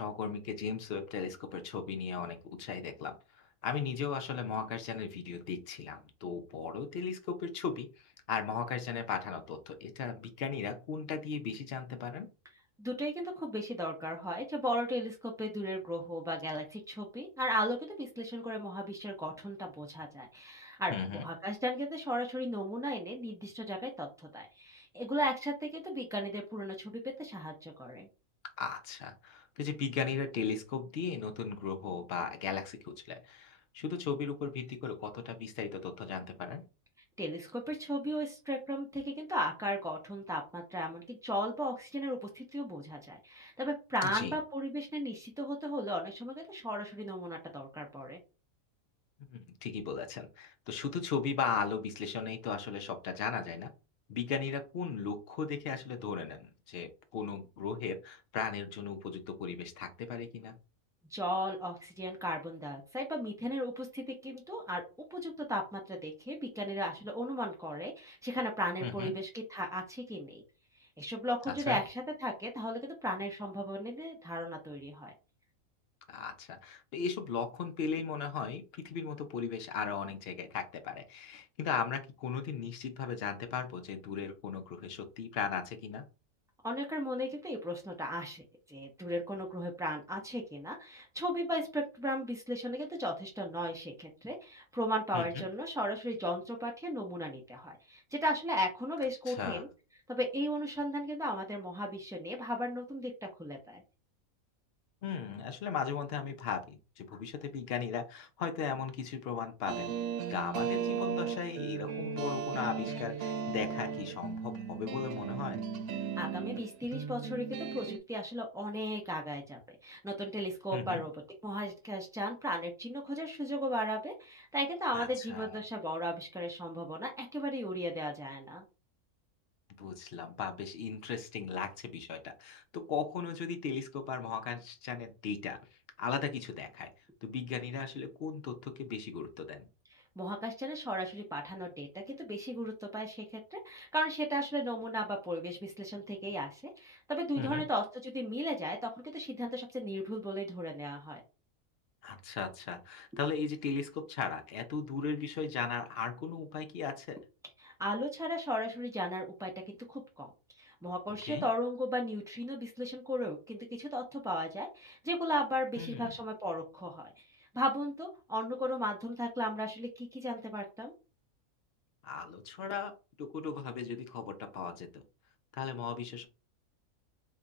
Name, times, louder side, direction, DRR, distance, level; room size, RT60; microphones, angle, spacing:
voice 1, 0.0-12.3 20.9-21.2 28.6-36.6 44.0-44.3 49.3-53.7 54.1-60.6 68.8-69.1 71.7-71.8 76.1-86.0 95.1-95.4 99.3-99.6 105.0-109.9 110.3-115.6 120.7-121.0 124.9-125.6 129.8-135.6 136.0-136.9 137.2-139.7 147.4-147.6 152.0-157.2 161.3-161.4 165.8-166.1 172.0-172.9 173.2-175.0 175.5-176.3, left 6 dB, 60° left, 7 dB, 0.7 m, -37 dB
voice 2, 12.8-28.1 37.2-48.2 61.1-64.8 65.1-70.4 71.0-75.1 86.6-99.7 100.1-103.8 116.2-121.1 121.4-128.6 139.9-151.2 157.6-160.3 160.6-170.9, equal, 5° right, 1 dB, 0.4 m, -36 dB
sound 1, 109.7-118.0, right 7 dB, 85° right, 1.1 m, -36 dB
2.8 x 2.3 x 3.9 m, 0.31 s
omnidirectional pair, 1.5 m